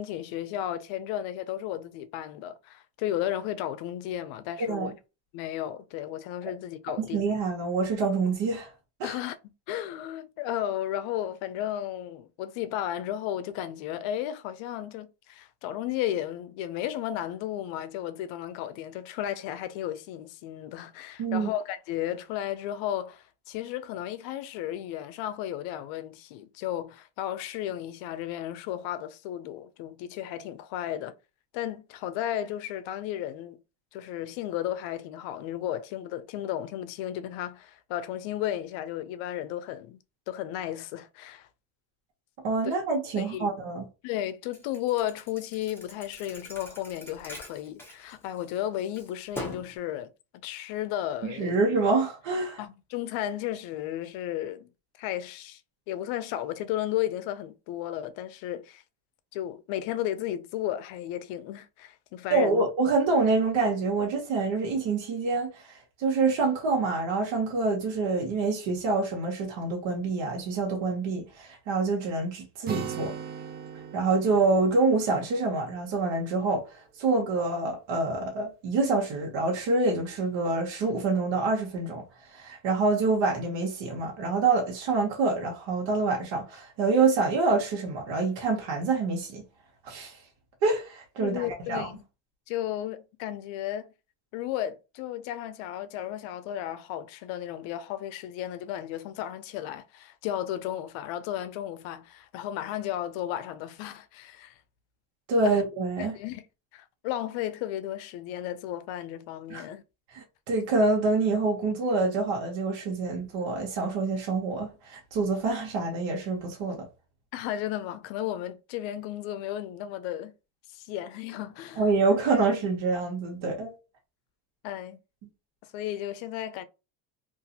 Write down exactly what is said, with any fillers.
申请学校签证那些都是我自己办的，就有的人会找中介嘛，但是我对，没有，对，我全都是自己搞挺定。厉害的，我是找中介。呃，然后反正我自己办完之后，我就感觉，哎，好像就找中介也也没什么难度嘛，就我自己都能搞定，就出来起来还挺有信心的。然嗯后感觉出来之后，其实可能一开始语言上会有点儿问题，就要适应一下这边说话的速度，就的确还挺快的。但好在就是当地人就是性格都还挺好，你如果听不懂、听不懂、听不清，就跟他呃重新问一下，就一般人都很都很 nice。哦，那还挺好的。对，就度过初期不太适应之后，后面就还可以。哎，我觉得唯一不适应就是吃的确实是吗？啊，中餐确实是太少，也不算少吧，其实多伦多已经算很多了，但是就每天都得自己做，还也挺挺烦对，人的。我我很懂那种感觉。我之前就是疫情期间，就是上课嘛，然后上课就是因为学校什么食堂都关闭啊，学校都关闭，然后就只能自自己做。然后就中午想吃什么，然后做完了之后做个呃一个小时，然后吃也就吃个十五分钟到二十分钟，然后就碗就没洗嘛。然后到了上完课，然后到了晚上，然后又想又要吃什么，然后一看盘子还没洗，就是大对对对，概这样。就感觉如果就加上假如假如说想要做点儿好吃的那种比较耗费时间的，就感觉从早上起来就要做中午饭，然后做完中午饭，然后马上就要做晚上的饭，对对浪费特别多时间在做饭这方面。对，可能等你以后工作了就好了，就有时间做，享受一些生活，做做饭啥的也是不错的。啊，真的吗？可能我们这边工作没有你那么的闲呀。哦，也有可能是这样子，对。哎，所以就现在感。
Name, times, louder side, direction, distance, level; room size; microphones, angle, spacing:
voice 1, 0.0-4.9 5.3-7.2 9.0-9.4 9.7-31.1 31.5-33.6 33.9-40.0 40.3-41.5 43.2-43.5 44.0-50.1 50.4-51.6 52.6-54.7 55.0-55.6 55.9-58.8 59.3-62.6 91.2-92.0 92.5-93.9 94.3-104.6 105.4-105.6 106.0-106.4 106.7-109.8 117.3-120.3 120.7-121.8 124.6-125.0 125.6-126.6, left 12 dB, 75° left, 0.6 m, -34 dB
voice 2, 4.6-4.9 7.0-8.7 9.0-9.1 21.2-21.5 42.4-43.9 51.2-52.6 62.3-73.1 73.9-89.4 89.8-90.2 90.6-91.9 105.3-106.2 109.5-109.6 110.1-116.9 121.8-123.7, right 3 dB, 70° right, 1.0 m, -26 dB
Thump thud, 44.5-48.6 48.9-49.8, left 1 dB, 5° left, 0.7 m, -42 dB
Acoustic guitar, 72.7-76.4, right 7 dB, 25° right, 0.3 m, -39 dB
2.5 x 2.4 x 2.7 m
supercardioid pair, 105°, 47 cm